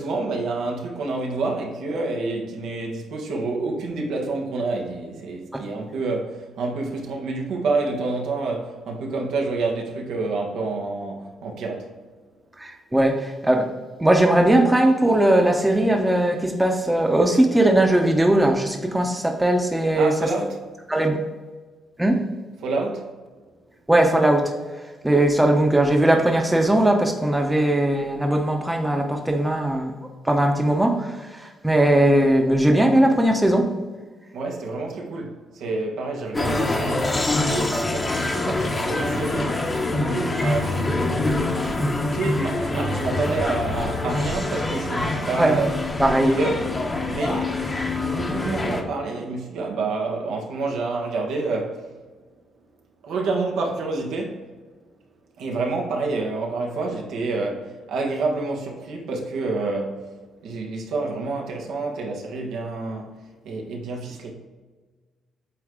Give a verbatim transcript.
Souvent, bah, il y a un truc qu'on a envie de voir et que et qui n'est dispo sur aucune des plateformes qu'on a et c'est ce qui est un peu, heu, un peu frustrant. Mais du coup, pareil, de temps en temps, heu, un peu comme toi, je regarde des trucs, heu, un peu en en pirate. Ouais. Euh, moi, j'aimerais bien Prime pour le- la série avec- qui se passe euh, aussi tirée d'un jeu vidéo. Alors, je sais plus comment ça s'appelle. C'est Ah, ça se Fallout? dans les. Hmm. Fallout? Ouais, Fallout, l'histoire de bunker. J'ai vu la première saison là parce qu'on avait un abonnement Prime à la portée de main euh, pendant un petit moment, mais mais j'ai bien aimé la première saison. Ouais, c'était vraiment très cool. C'est pareil, j'ai regardé. Je m'attendais à, à, à rien parce que je me suis pas Ouais, pareil. trouvé. Mais on en a parlé, je me suis dit, ah bah, en ce moment, j'ai rien regardé. euh, regardons par curiosité. Et vraiment, pareil, euh, encore une fois, j'étais euh, agréablement surpris parce que euh, j'ai- l'histoire est vraiment intéressante et la série est bien, est, est bien ficelée.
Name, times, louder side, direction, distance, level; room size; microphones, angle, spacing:
voice 1, 0.0-11.9 19.9-20.7 22.6-23.1 34.3-39.6 39.9-41.1 42.0-45.7 46.1-47.6 48.0-51.9 53.0-54.5 55.4-63.2 63.4-64.3, right 3 dB, 80° right, 1.4 m, -28 dB
voice 2, 12.6-13.7 14.0-20.1 20.9-21.2 22.0-22.2 23.9-24.5 25.0-29.9 30.2-33.7 45.4-45.6 46.0-46.4, right 1 dB, 10° right, 0.9 m, -19 dB
sound 1, 36.3-48.8, left 2 dB, 25° left, 1.0 m, -25 dB
8.7 x 3.9 x 3.7 m
cardioid pair, 90°, 0 cm